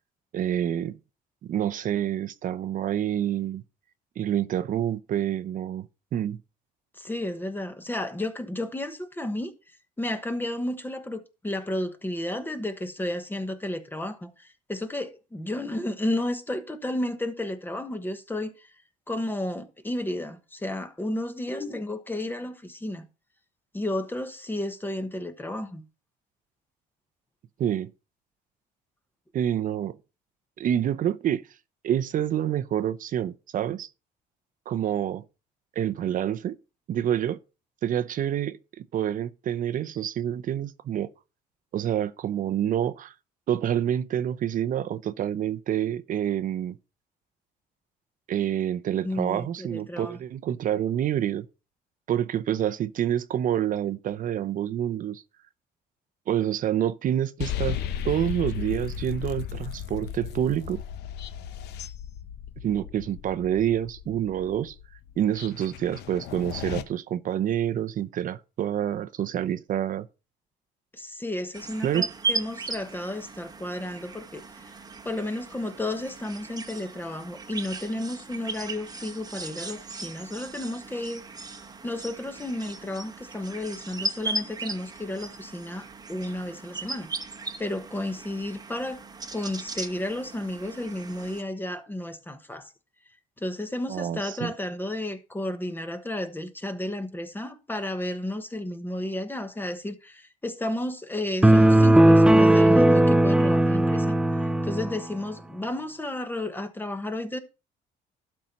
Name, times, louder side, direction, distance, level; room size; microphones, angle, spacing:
voice 1, 0.3-1.0 1.5-3.6 4.2-6.4 27.6-27.9 29.3-30.0 30.6-31.4 31.8-33.9 34.7-35.2 35.8-36.6 36.9-37.4 37.8-41.1 41.7-43.1 43.5-46.8 48.3-51.5 52.1-55.2 56.3-57.8 58.0-60.8 62.6-64.7 65.2-70.1 71.8-72.1 93.9-94.5, right 10 dB, 50° right, 0.7 m, -27 dB
voice 2, 6.9-9.5 10.0-18.7 19.1-23.1 23.7-25.8 49.0-50.2 70.9-74.7 75.0-81.2 81.8-87.1 87.6-89.0 89.3-92.7 93.4-104.2 104.6-107.4, left 1 dB, 10° left, 1.1 m, -32 dB
sound 1, 57.4-66.8, left 9 dB, 80° left, 0.9 m, -35 dB
sound 2, 71.5-91.4, right 3 dB, 25° right, 1.0 m, -37 dB
sound 3, 101.4-105.0, right 1 dB, 5° right, 0.5 m, -17 dB
12.0 x 4.4 x 5.2 m
cardioid pair, 110°, 17 cm